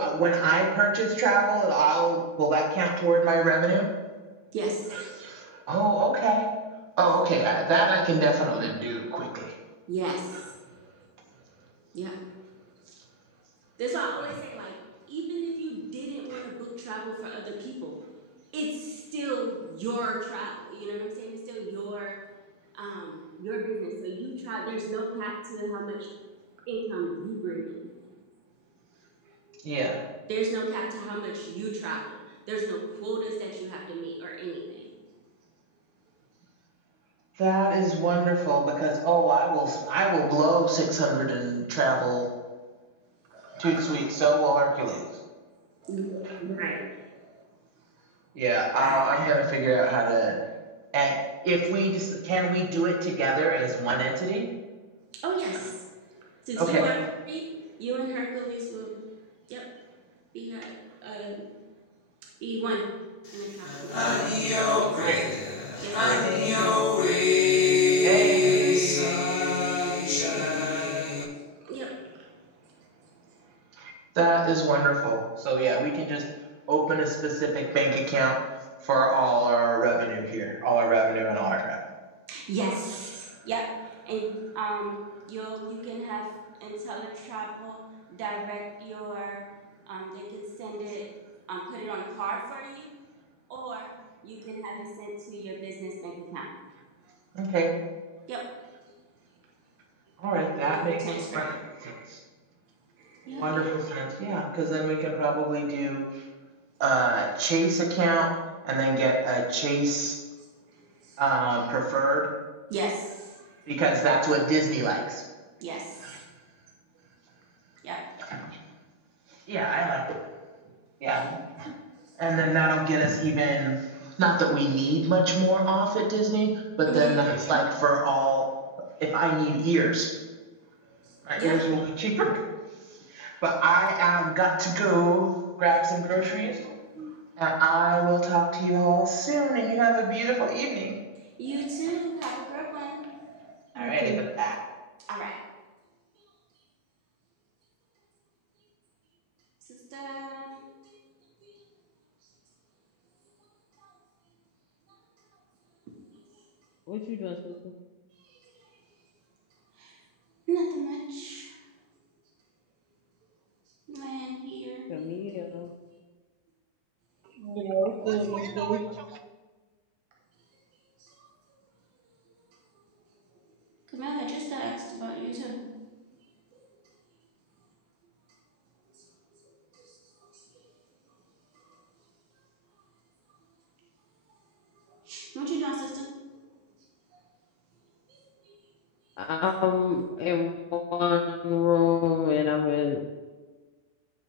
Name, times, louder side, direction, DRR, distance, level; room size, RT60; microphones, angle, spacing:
voice 1, 0.0-3.9 5.1-6.5 7.0-9.5 16.3-16.4 29.6-30.0 37.4-42.3 43.3-45.2 48.3-50.4 50.9-51.2 51.4-54.4 56.6-56.9 64.9-65.2 66.0-66.2 68.0-68.4 73.8-76.2 76.7-78.6 78.8-81.8 97.3-97.7 100.2-101.0 101.3-101.6 101.8-102.2 103.3-106.2 106.8-108.3 108.6-110.2 111.2-112.3 113.7-115.2 116.0-116.1 119.5-120.1 121.0-121.7 122.2-128.4 129.0-130.1 131.2-132.4 133.1-135.3 135.6-140.9 143.7-144.5, right 3 dB, 50° right, 0 dB, 1.6 m, -25 dB
voice 2, 4.5-5.1 9.9-10.5 11.9-12.2 13.8-14.8 15.1-17.9 18.5-22.2 22.7-26.1 26.7-27.9 30.3-34.9 43.5-43.8 45.9-46.8 48.8-49.2 55.2-55.7 56.5-56.9 57.3-58.9 59.5-59.7 60.3-61.4 62.4-62.8 63.3-64.3 64.7-65.1 65.8-66.0 67.9-68.2 68.6-68.8 71.2-72.4 72.6-72.9 73.3-73.4 82.3-85.0 85.3-86.3 86.6-87.8 88.1-89.4 89.9-91.0 91.5-92.9 93.5-93.9 94.2-96.5 98.3-98.4 98.9-99.0 100.5-101.5 103.3-103.6 110.4-110.5 111.0-111.2 112.7-113.4 115.6-116.2 117.8-118.4 121.2-121.3 122.1-122.2 126.9-127.2 131.0-131.6 136.1-136.7 141.2-143.0 145.0-145.4 149.7-151.0 151.4-151.6 152.2-152.3 153.8-153.9 158.2-158.7 159.7-160.0 160.5-161.6 163.9-165.1 171.0-171.3 173.9-175.6 176.5-176.6 178.9-179.0 179.7-180.0 180.3-180.4 181.5-181.8 184.9-186.1 188.1-188.5, right 3 dB, 70° right, -2 dB, 2.8 m, -34 dB
sound 1, 63.4-63.5 63.6-71.2, left 3 dB, 40° left, 1.3 m, -24 dB
voice 3, 66.2-66.9 156.9-157.7 164.9-165.7 189.2-193.0, left 8 dB, 80° left, 2 dB, 2.2 m, -27 dB
voice 4, 143.8-144.2 167.4-169.2, right 6 dB, 85° right, 8 dB, 2.8 m, -30 dB
16.0 x 6.5 x 3.3 m, 1.3 s
omnidirectional pair, 4.6 m